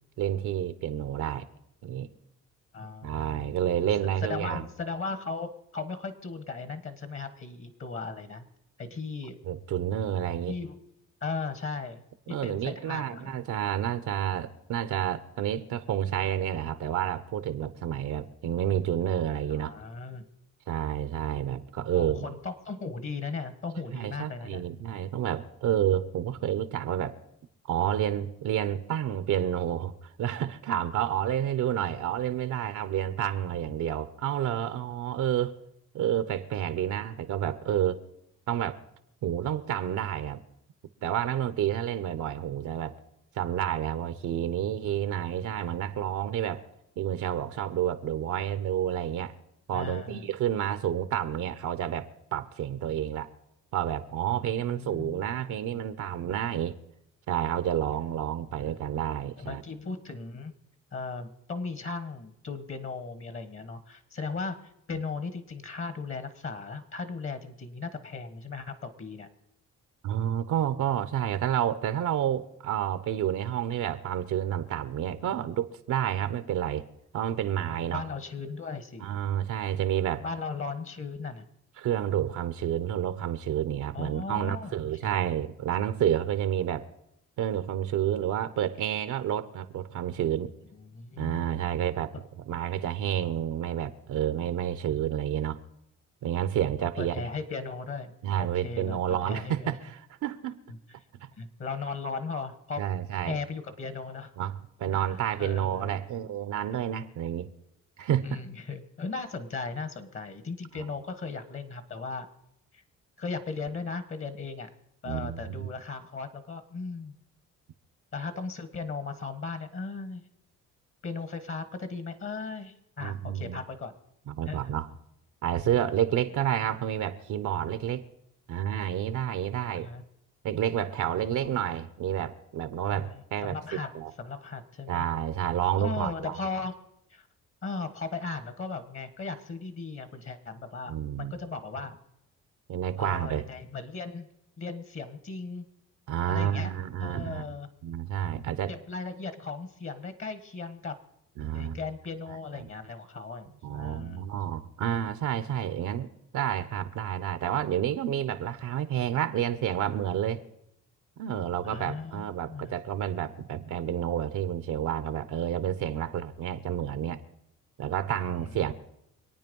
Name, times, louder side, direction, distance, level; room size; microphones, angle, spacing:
voice 1, 0.2-1.5 1.8-2.1 3.0-4.6 9.4-10.6 12.3-19.7 20.7-22.3 23.9-27.2 27.7-29.9 30.2-35.5 35.9-38.0 38.5-38.8 39.2-40.4 41.0-43.0 43.3-46.6 47.0-49.3 49.7-53.3 53.7-56.8 57.3-59.6 70.0-76.9 77.1-78.0 79.0-80.2 81.8-86.9 87.4-90.5 91.2-95.6 96.2-97.3 98.2-100.6 101.2-101.3 102.8-103.4 104.4-107.5 108.0-108.4 115.0-115.7 123.0-123.6 124.3-124.9 125.4-128.0 128.5-129.9 130.4-133.6 133.9-134.1 134.9-136.4 140.9-141.3 142.7-143.4 146.1-147.4 147.8-148.7 151.4-151.8 152.6-152.7 153.6-156.1 156.3-160.4 161.2-167.2 167.8-168.7, right 10 dB, 80° right, 0.9 m, -29 dB
voice 2, 2.7-3.5 4.0-8.5 8.8-9.4 10.5-10.8 11.2-12.0 12.3-13.4 19.5-20.2 21.9-24.7 31.9-32.0 44.3-44.9 49.7-50.3 54.3-55.2 55.5-55.8 58.6-58.8 59.4-60.5 60.9-69.3 77.7-79.1 80.2-81.4 83.9-85.2 90.7-91.7 92.1-92.2 96.8-99.7 101.3-102.8 103.2-104.3 104.9-106.0 108.2-112.3 112.7-112.8 113.2-114.7 115.0-117.1 118.1-120.2 121.0-123.9 124.5-124.7 129.7-130.0 131.4-131.5 132.9-133.1 133.4-133.9 134.2-135.1 135.8-136.7 137.1-137.3 137.6-142.0 143.0-144.3 144.6-145.6 146.3-146.7 147.0-147.7 148.7-150.9 151.5-154.3 161.6-162.7 168.3-168.7, left 4 dB, 45° left, 1.5 m, -37 dB
25.0 x 9.0 x 5.4 m
cardioid pair, 90°, 30 cm